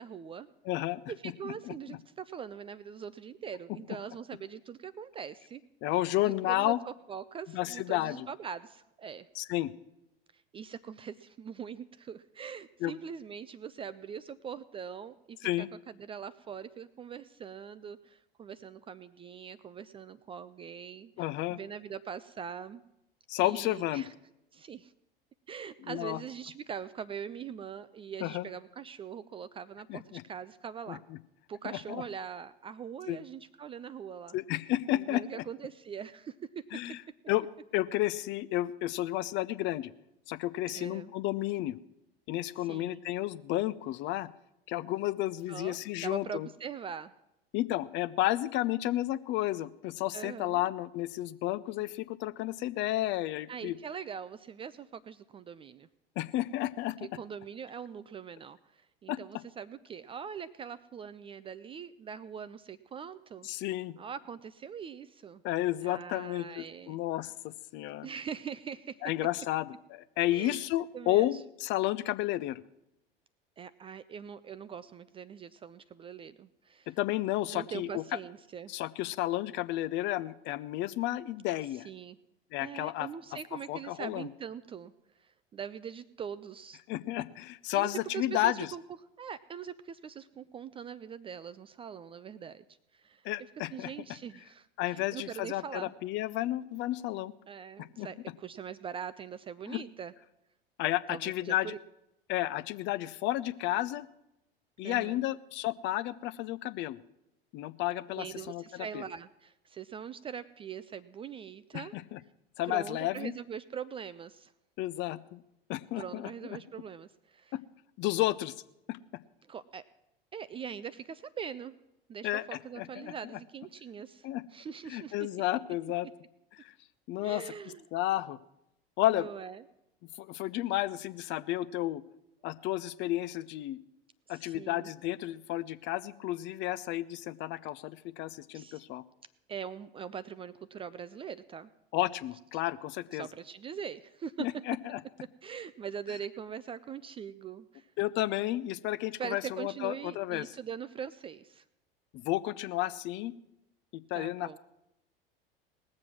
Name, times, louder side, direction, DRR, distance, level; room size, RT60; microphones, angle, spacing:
voice 1, 0.0-0.5 1.1-5.6 6.2-9.3 10.3-22.8 23.4-24.1 24.5-24.9 25.5-31.0 31.5-34.4 35.0-36.6 40.7-41.1 42.6-43.0 45.5-47.1 50.1-50.6 53.5-55.9 57.0-63.5 64.0-65.4 65.8-67.0 68.0-69.0 70.3-70.6 70.9-71.3 73.6-77.0 77.5-78.7 81.8-82.2 82.6-84.9 85.2-86.8 87.7-88.8 89.2-92.7 92.9-93.3 93.7-95.9 97.5-100.1 101.1-101.8 104.8-105.2 108.1-112.0 112.7-114.5 116.0-117.5 119.5-119.8 120.3-121.7 122.1-125.3 127.2-127.8 129.1-129.6 134.3-134.9 138.5-138.8 139.5-141.7 142.5-142.6 143.1-144.5 145.4-147.9 149.2-151.6 154.1-154.6, right 7 dB, 20° right, 15 dB, 0.4 m, -42 dB
voice 2, 0.7-1.0 1.4-2.0 5.8-6.8 7.5-8.3 9.4-9.7 12.8-12.9 15.4-15.7 21.2-21.6 23.3-24.1 25.8-26.2 28.2-28.5 29.9-30.2 30.9-31.0 31.6-32.0 33.1-33.2 34.3-35.4 36.7-37.0 37.3-37.4 37.7-39.9 40.3-41.8 42.3-44.3 44.7-46.5 47.5-53.8 56.2-57.0 59.1-59.2 63.4-63.9 65.4-68.1 69.0-72.6 77.0-78.0 78.7-81.9 82.5-83.1 83.7-84.3 86.9-88.7 93.2-93.9 94.8-97.3 98.0-98.1 99.7-99.8 100.8-101.7 102.3-104.1 104.8-107.0 107.5-109.0 111.7-112.2 112.6-113.3 114.8-115.4 115.7-116.6 118.0-118.5 118.9-119.0 122.2-123.1 124.2-124.4 124.9-126.1 126.6-126.7 127.1-127.4 127.9-128.4 129.0-129.3 130.1-132.0 132.4-133.8 134.3-139.0 141.9-143.3 144.4-145.0 148.0-150.5 152.1-153.3 153.9-154.6, left 15 dB, 40° left, 16 dB, 0.6 m, -32 dB
19.0 x 7.5 x 6.1 m, 0.86 s
figure-of-eight pair, 75°, 30 cm